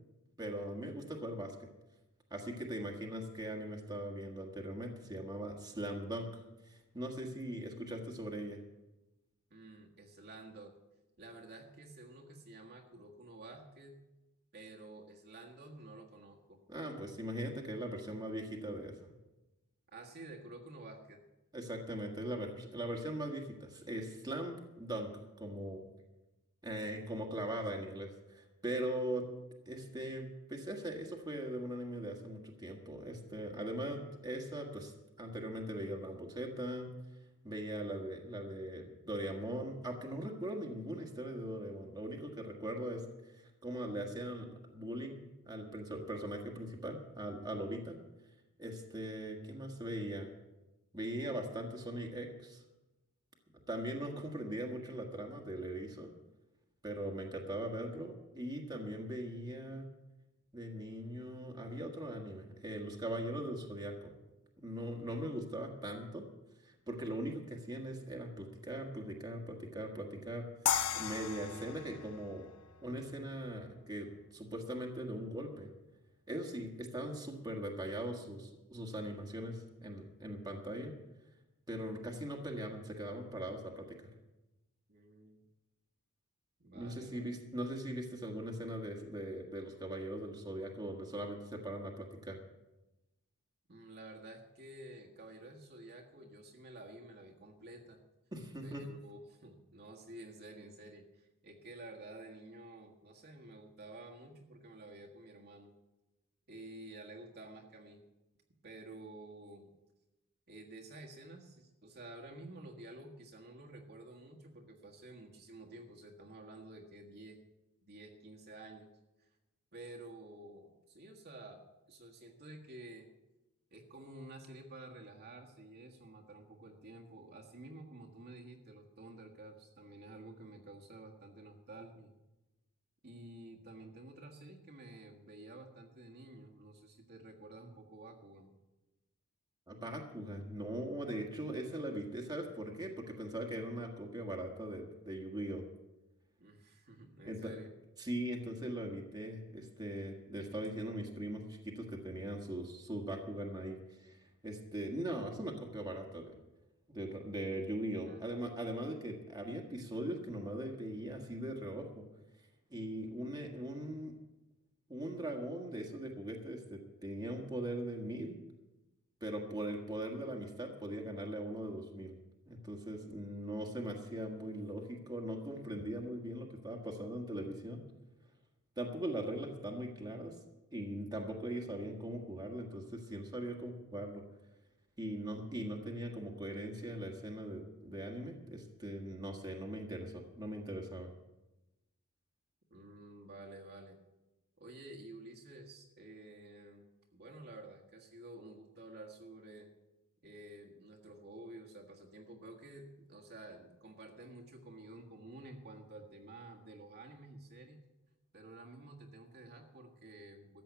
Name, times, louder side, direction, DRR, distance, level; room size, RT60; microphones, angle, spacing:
voice 1, 0.4-1.7 2.3-8.6 16.7-19.1 21.5-25.1 25.4-25.8 26.6-29.2 29.7-34.9 35.2-36.9 37.4-48.0 48.6-50.3 50.9-52.6 53.7-56.1 56.8-59.9 60.5-64.2 64.6-66.2 66.6-70.5 70.9-72.5 72.8-75.7 76.3-80.9 81.7-84.1 86.7-92.4 98.3-98.8 139.7-145.6 147.2-147.5 148.0-156.4 156.9-162.1 162.7-164.1 164.9-168.4 169.2-172.1 172.5-177.8 178.8-180.3 180.7-184.2 185.0-191.1, right 1 dB, 20° right, 1 dB, 1.6 m, -40 dB
voice 2, 9.5-10.7 11.2-14.0 14.5-16.6 19.9-21.2 84.9-85.4 86.6-87.2 93.7-98.0 98.6-105.7 106.5-108.0 108.6-109.7 110.5-117.4 117.8-118.9 119.7-123.1 123.7-132.1 133.0-138.6 146.4-147.7 158.0-158.2 192.7-194.0 194.6-196.8 197.1-199.7 200.2-207.8 208.3-210.6, right 2 dB, 50° right, 0 dB, 1.6 m, -51 dB
sound 1, 70.7-73.7, left 8 dB, 85° left, 0.7 m, -37 dB
14.0 x 7.7 x 8.2 m, 1.0 s
head